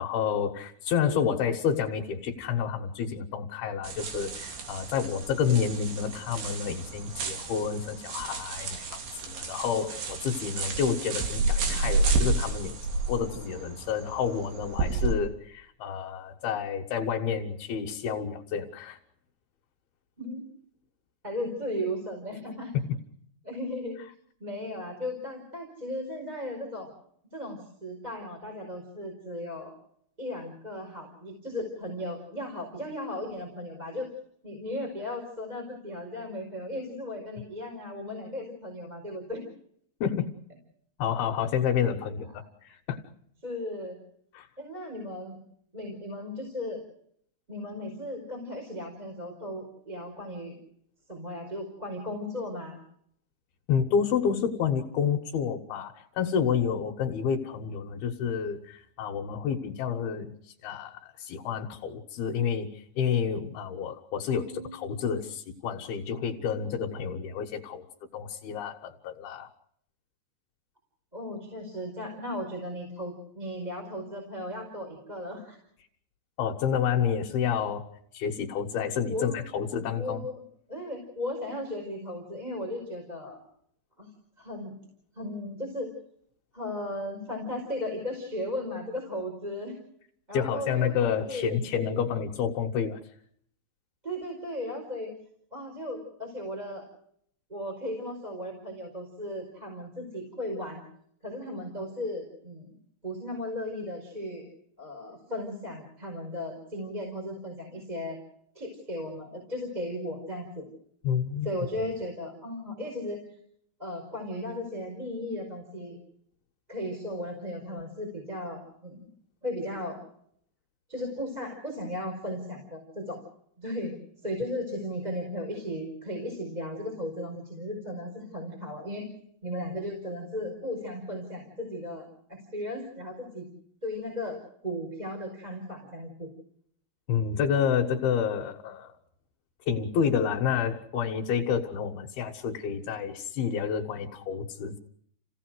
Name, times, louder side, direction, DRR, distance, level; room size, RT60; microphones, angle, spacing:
voice 1, 0.0-12.8 13.1-19.0 22.7-22.9 40.0-40.3 41.0-43.0 44.3-44.5 53.7-67.8 68.1-69.5 76.4-77.8 78.1-80.2 90.3-93.0 111.0-111.5 137.1-138.9 139.7-144.8, left 7 dB, 75° left, 1 dB, 3.5 m, -29 dB
Rustling Bushes, 3.8-15.1, right 3 dB, 75° right, 5.0 m, -31 dB
voice 2, 21.2-22.8 23.4-24.0 24.4-26.9 27.3-29.8 30.2-34.1 34.4-39.5 42.0-42.4 43.4-44.0 44.6-45.4 45.7-46.8 47.5-50.6 51.1-52.8 64.3-65.2 71.1-75.6 79.1-79.4 79.9-80.4 80.7-83.4 84.0-84.1 84.4-84.7 85.1-85.9 86.5-89.7 90.3-91.6 94.0-95.1 95.5-96.8 97.5-100.8 101.2-102.8 103.0-104.5 104.8-108.2 108.5-110.7 111.4-113.2 113.8-116.0 116.7-119.1 119.4-120.0 120.9-123.2 123.6-123.9 124.2-129.1 129.4-133.5 133.8-134.4 134.6-136.3, left 1 dB, 10° right, 0 dB, 4.9 m, -36 dB
30.0 x 17.0 x 6.4 m, 0.68 s
omnidirectional pair, 4.6 m